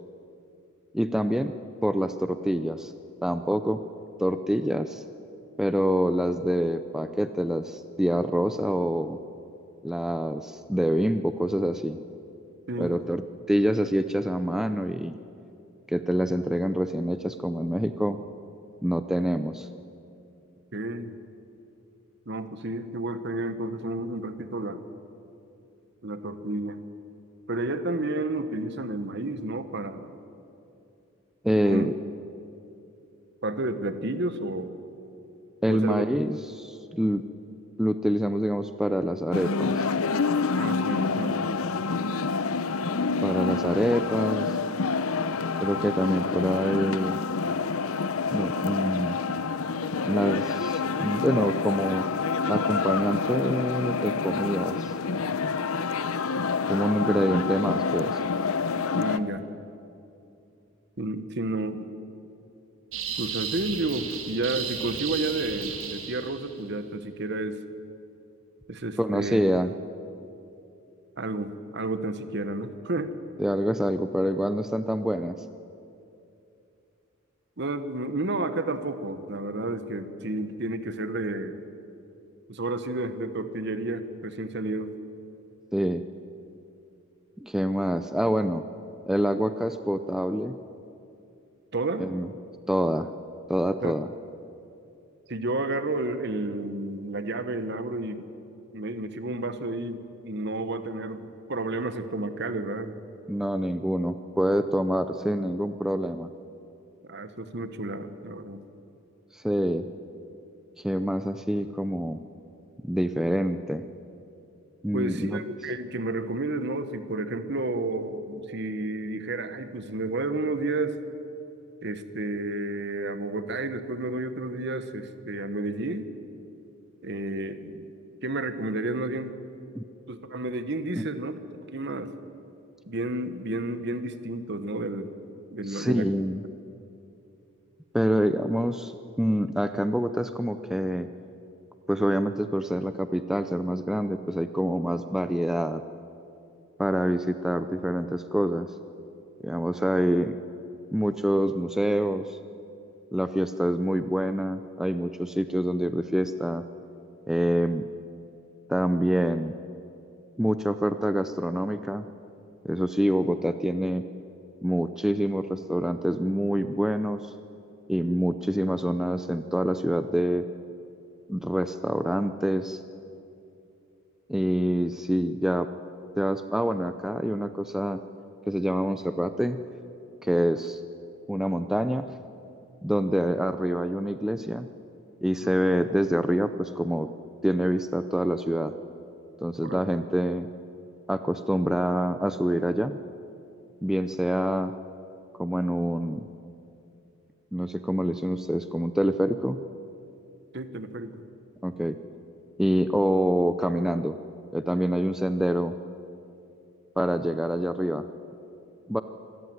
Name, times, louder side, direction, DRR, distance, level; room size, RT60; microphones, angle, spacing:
voice 1, 0.9-1.5 1.8-2.9 3.2-3.8 4.2-5.0 5.6-9.2 9.8-12.0 12.8-13.2 13.5-15.2 15.9-18.2 18.8-19.7 31.4-32.0 35.6-37.2 37.8-39.8 43.2-44.6 45.6-47.2 48.3-49.2 50.1-52.1 52.5-54.9 56.7-58.2 69.0-69.7 73.4-75.4 85.7-86.0 87.4-88.6 89.1-90.6 92.0-92.3 92.7-93.1 93.5-94.1 103.3-106.3 109.3-109.9 110.8-112.2 112.8-113.8 114.8-115.4 129.8-129.9 131.0-131.1 135.7-136.4 137.9-138.9 139.2-141.1 141.9-145.8 146.8-148.7 149.4-150.4 150.9-152.4 153.1-156.6 157.3-157.9 158.7-159.5 160.4-162.1 162.6-164.0 164.6-167.2 167.9-170.4 171.3-172.8 174.3-175.7 176.2-178.0 178.5-179.6 180.2-180.8 181.3-182.1 182.8-184.7 185.2-187.1 187.4-188.7 189.4-190.5 191.1-193.0 193.8-194.7 195.4-196.3 197.5-199.6 201.6-202.0 202.6-204.2 204.5-205.7 207.0-208.1 208.9-209.0, equal, ahead, 9 dB, 0.5 m, -26 dB
voice 2, 12.7-13.0 20.7-21.1 22.3-24.8 26.0-26.8 27.5-30.1 31.7-31.9 33.4-34.7 35.7-36.0 37.1-37.3 40.5-42.0 59.0-59.4 61.0-61.9 63.2-67.6 68.7-69.4 71.2-73.2 77.6-81.6 82.5-85.0 91.7-92.1 93.8-93.9 95.3-98.2 98.7-103.0 107.1-108.6 114.9-121.0 121.8-126.1 127.0-127.9 128.2-129.4 130.1-132.1 132.9-135.1 135.5-136.1 185.4-185.5 189.6-189.8 200.5-201.2, right 2 dB, 55° right, 11 dB, 1.2 m, -31 dB
sound 1, 39.3-59.2, left 4 dB, 85° left, 0.7 m, -28 dB
sound 2, 62.9-66.6, right 7 dB, 75° right, 2.2 m, -34 dB
25.0 x 14.0 x 9.5 m, 2.7 s
head